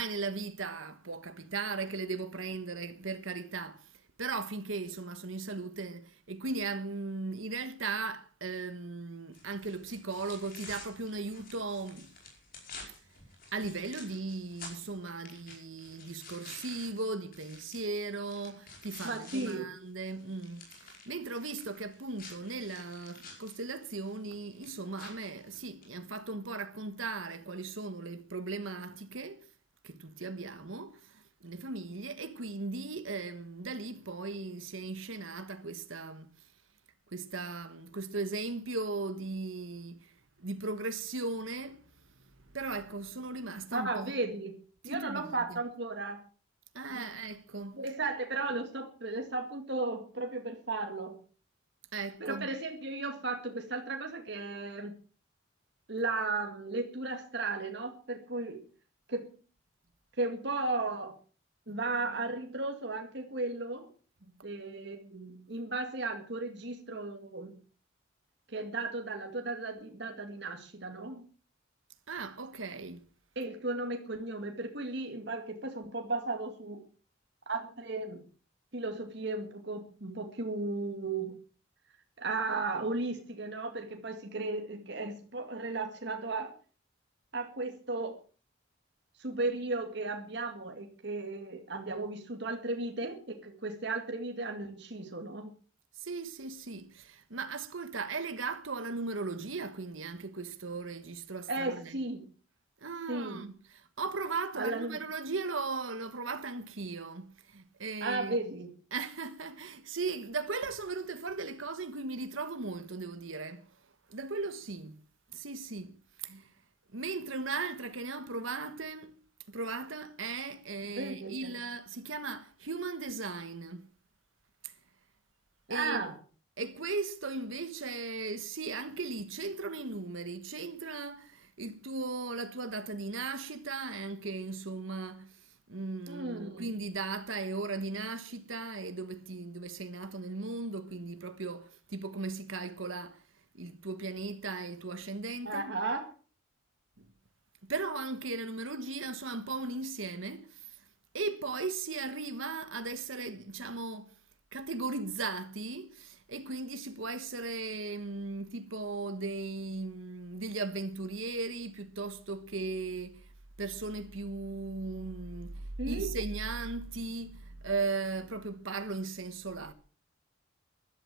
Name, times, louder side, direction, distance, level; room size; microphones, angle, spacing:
voice 1, 0.0-3.9 4.2-12.1 13.5-29.5 29.8-36.3 37.1-40.1 40.4-41.8 42.5-44.1 44.8-45.6 46.7-47.8 51.9-52.5 72.1-73.1 96.0-102.0 102.8-108.4 108.9-113.7 114.1-115.0 115.3-116.5 116.9-119.2 119.5-123.9 124.6-124.7 125.7-126.0 126.6-143.2 143.5-145.8 147.0-147.1 147.6-150.8 151.1-154.1 154.5-163.2 163.6-169.7, right 3 dB, 90° right, 1.3 m, -37 dB
sound 1, 9.3-19.5 19.9-25.9, left 3 dB, 45° left, 5.1 m, -51 dB
voice 2, 19.0-19.7 43.7-44.6 44.8-46.2 46.9-47.1 47.7-51.2 52.2-55.0 55.9-58.6 59.1-59.3 60.2-61.2 61.7-63.9 64.2-67.6 68.5-71.3 73.4-76.9 77.5-78.2 78.7-81.4 82.2-86.5 87.3-88.2 89.2-95.5 101.5-102.3 103.1-103.4 104.5-105.0 108.0-108.8 121.0-121.6 125.7-126.1 136.1-136.7 145.4-146.1 165.8-166.1, right 3 dB, 60° right, 2.1 m, -35 dB
14.0 x 12.0 x 6.0 m
head